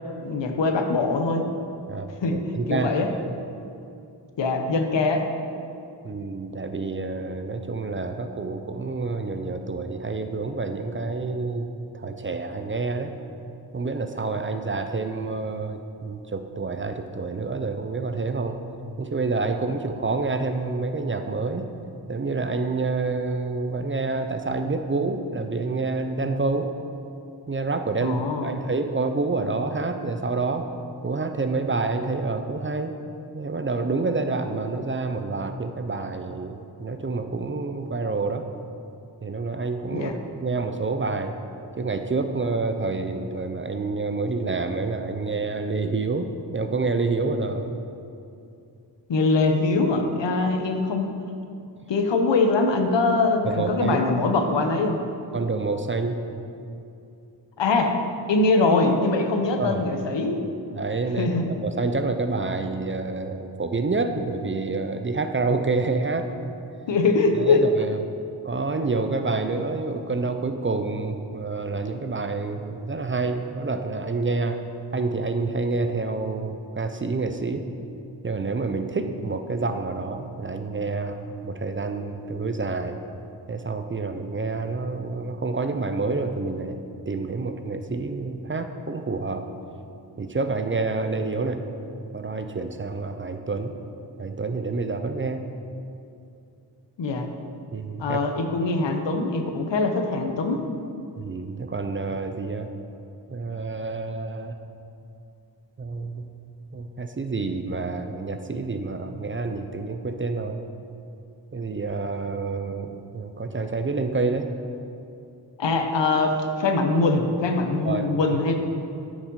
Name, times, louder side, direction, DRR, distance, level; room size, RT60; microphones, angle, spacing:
voice 1, 0.2-1.5 2.2-2.4 2.7-3.1 4.4-5.2 28.0-28.5 39.9-40.1 49.1-51.1 51.9-55.0 57.6-57.9 58.3-60.4 61.2-61.4 66.9-67.6 97.0-97.3 98.0-100.6 115.6-118.5, left 3 dB, 85° left, 5 dB, 0.9 m, -22 dB
voice 2, 1.9-2.9 6.0-11.7 11.9-13.1 13.7-18.6 19.0-21.7 22.1-26.7 27.5-30.7 31.0-32.9 33.3-38.5 39.2-41.3 41.8-47.7 53.4-54.0 55.3-56.2 59.6-59.8 60.7-66.3 67.4-68.0 68.4-74.6 74.9-77.6 78.2-83.0 83.5-86.8 87.1-89.4 90.2-91.6 92.1-93.7 94.2-95.4 97.7-98.3 101.2-102.7 103.3-104.6 105.8-106.2 106.7-110.6 111.5-114.5 117.8-118.4, right 3 dB, 30° right, 7 dB, 0.5 m, -28 dB
8.4 x 5.1 x 5.4 m, 2.6 s
wide cardioid pair, 70°, 43 cm